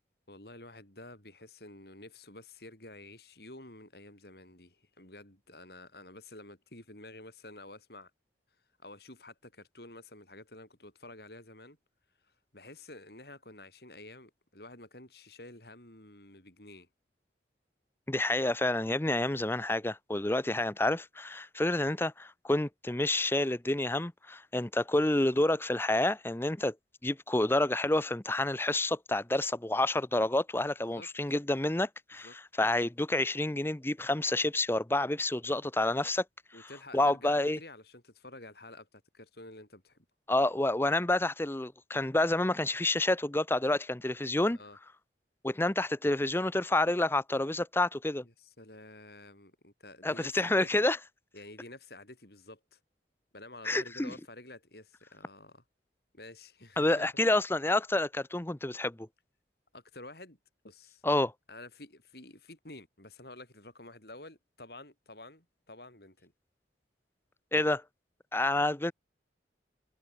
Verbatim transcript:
والله الواحد ده بيحس انه نفسه بس يرجع يعيش يوم من ايام زمان دي بجد. انا انا بس لما بتيجي في دماغي مثلا او اسمع او اشوف حتى كرتون مثلا من الحاجات اللي انا كنت بتفرج عليها زمان، بحس ان احنا كنا عايشين ايام الواحد ما كانش شايل هم بجنيه. دي حقيقة فعلا يا ابني، أيام زمان حاجة ودلوقتي حاجة. أنت عارف فكرة إن أنت كنت مش شايل الدنيا هم. أنت كل دورك في الحياة إن أنت تجيب كو- درجة حلوة في امتحان الحصة بتاع الدرس أبو عشر درجات، وأهلك هيبقوا مبسوطين بالظبط، جدا منك. بالظبط. فهيدوك عشرين جنيه تجيب خمسة شيبسي وأربعة بيبسي وتزقطط على نفسك. وتلحق وأقعد ترجع بقى بدري إيه، علشان تتفرج على الحلقة بتاعت الكرتون اللي انت بتحبه. اه و- وانام بقى تحت ال... كان بقى زمان ما كانش فيه الشاشات والجو بتاع دلوقتي، كان تلفزيون. اه، وتنام تحت التلفزيون وترفع رجلك على الترابيزة بتاعته كده. يا سلام، انت دي كنت نفس تعمل قعدتي. كده. يعني دي نفس قعدتي بالظبط. بنام على ظهري كده وارفع رجلي أت- يس اه ماشي. طب احكي لي اصلا ايه اكتر كرتون كنت بتحبه؟ اكتر واحد، بص، اه. انا في في في اتنين، بس انا هقول لك الرقم واحد الاول. طبعا طبعا طبعا بنتين. ايه ده؟ انا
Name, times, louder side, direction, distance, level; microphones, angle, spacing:
voice 1, 0.3-8.1 8.8-11.8 12.5-16.9 30.9-31.1 32.2-32.3 36.5-40.0 44.5-44.8 48.2-50.9 51.3-52.8 53.3-55.6 56.1-57.1 59.7-60.4 60.6-61.0 61.5-66.3, left 2 dB, 55° left, 6.1 m, -50 dB
voice 2, 18.1-26.7 27.0-36.2 36.9-37.6 40.3-44.6 45.4-48.2 50.0-51.0 53.6-54.1 56.8-59.1 61.0-61.3 67.5-67.8 68.3-68.9, left 2 dB, 10° left, 0.7 m, -29 dB
head